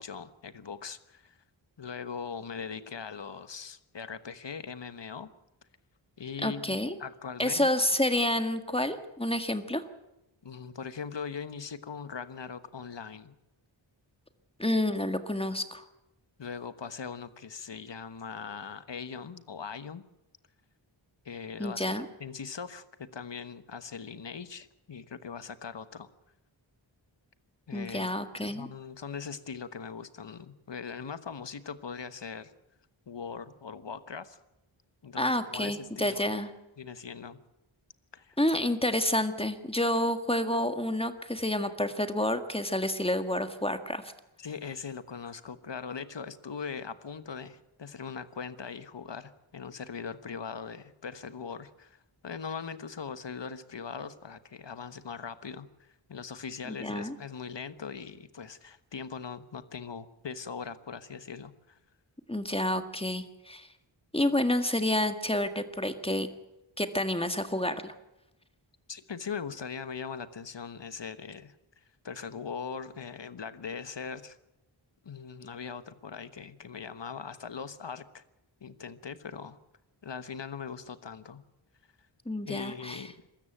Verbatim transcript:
Yo, Xbox. Luego me dediqué a los R P G, M M O. Y Ok. actualmente, ¿Esos serían cuál? ¿Un ejemplo? mm, por ejemplo, yo inicié con Ragnarok Online. Mm, no lo conozco. Luego pasé a uno que se llama Aion o Aion, que lo hace ¿Ya? NCSoft, que también hace Lineage y creo que va a sacar otro. Eh, Ya, ok. son, son de ese estilo que me gustan. El, el más famosito podría ser World of Warcraft. Entonces, Ah, ok. como de ese Ya, estilo ya. viene siendo. Mm, interesante. Yo juego uno que se llama Perfect World, que es al estilo de World of Warcraft. Sí, ese lo conozco, claro. De hecho, estuve a punto de, de hacerme una cuenta y jugar en un servidor privado de Perfect World. Eh, Normalmente uso servidores privados para que avance más rápido. En los oficiales es, Ya. es muy lento y pues tiempo no, no tengo de sobra, por así decirlo. Ya, ok. Y bueno, sería chévere por ahí que, que te animas a jugarlo. Sí, sí me gustaría, me llama la atención ese de Perfect World, eh, Black Desert. Mm, había otro por ahí que, que me llamaba, hasta Lost Ark intenté, pero al final no me gustó tanto. Ya. Y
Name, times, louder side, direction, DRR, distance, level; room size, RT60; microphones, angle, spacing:
voice 1, 0.0-1.4 1.8-5.3 6.2-7.7 10.4-13.3 16.4-20.0 21.2-26.1 27.7-28.1 28.4-32.5 33.1-34.4 35.0-36.3 36.8-37.4 38.1-38.4 44.4-61.8 68.9-71.5 72.0-74.4 75.0-78.2 78.6-79.6 80.0-81.4 82.5-83.1, left 6 dB, 60° left, 13 dB, 1.2 m, -40 dB
voice 2, 6.4-7.0 7.4-9.8 14.6-15.8 21.6-22.1 27.7-28.7 35.2-36.5 38.4-44.0 56.7-57.2 62.3-63.7 64.1-66.3 66.8-67.9 82.3-83.0, left 1 dB, 10° left, 8 dB, 1.7 m, -29 dB
23.0 x 13.5 x 9.1 m, 0.92 s
wide cardioid pair, 60°, 48 cm